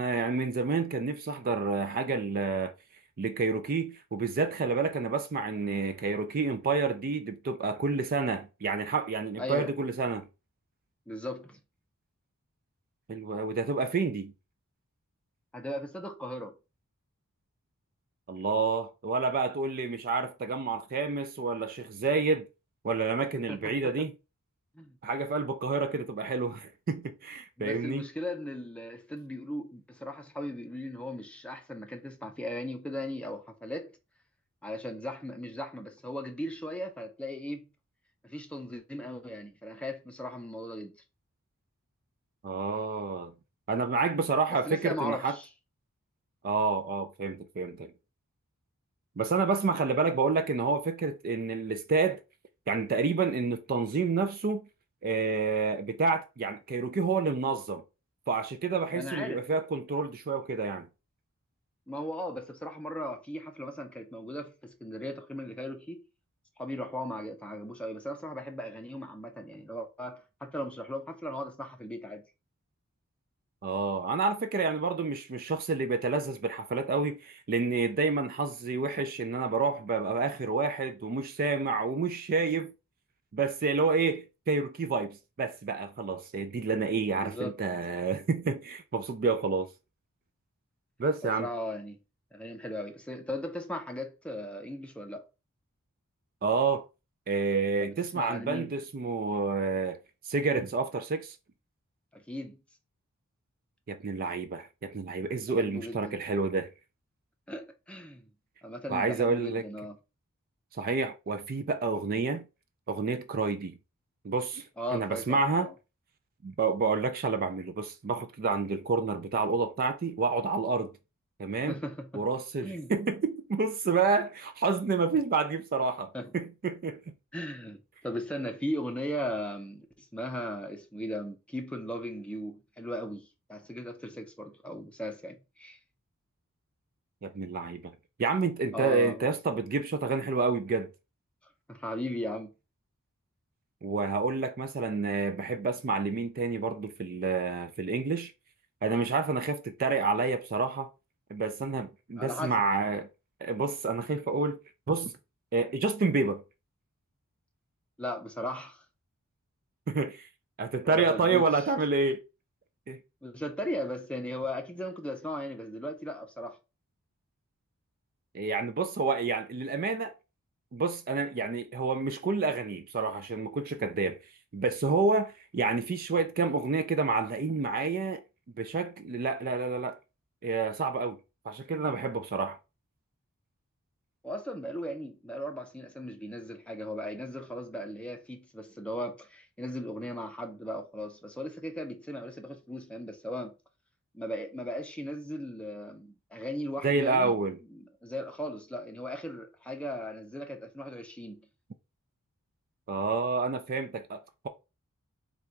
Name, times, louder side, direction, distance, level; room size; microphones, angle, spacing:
voice 1, 0.0-2.7 3.2-10.3 13.1-14.3 18.3-22.5 22.8-24.1 25.0-28.1 42.4-43.3 43.7-45.4 46.4-47.9 49.2-52.2 52.7-54.7 55.0-57.8 58.3-60.9 73.6-82.7 83.3-89.7 91.0-91.5 96.4-96.8 97.3-100.0 100.2-101.4 103.9-106.7 108.9-109.6 110.8-112.5 112.9-113.8 114.2-115.7 116.4-120.9 121.4-121.8 122.1-127.0 137.2-137.9 138.2-140.9 143.8-148.3 148.8-150.9 151.3-153.1 153.4-154.6 154.9-155.1 155.5-156.4 159.9-160.3 160.6-162.2 162.9-163.0 168.3-170.1 170.7-174.2 174.5-178.2 178.6-180.0 180.4-181.2 181.5-182.6 196.8-197.6 202.9-204.5, right 4 dB, 40° right, 0.3 m, -29 dB
voice 2, 9.4-9.7 11.1-11.6 15.5-16.6 23.5-23.7 24.8-25.0 27.6-33.9 34.6-37.7 38.2-40.9 44.5-45.5 58.9-59.5 61.9-66.0 66.6-72.2 87.2-87.5 91.2-92.0 92.3-95.2 97.8-98.7 102.1-102.6 105.6-106.2 107.5-108.3 108.6-110.0 114.8-115.7 121.7-122.3 122.6-122.9 126.1-126.3 127.3-135.8 138.7-139.3 141.7-142.5 152.2-152.6 158.0-158.8 160.8-161.5 163.2-166.6 184.2-193.6 194.1-197.4 197.7-201.4, equal, 5° left, 0.6 m, -37 dB
3.8 x 2.3 x 4.4 m
head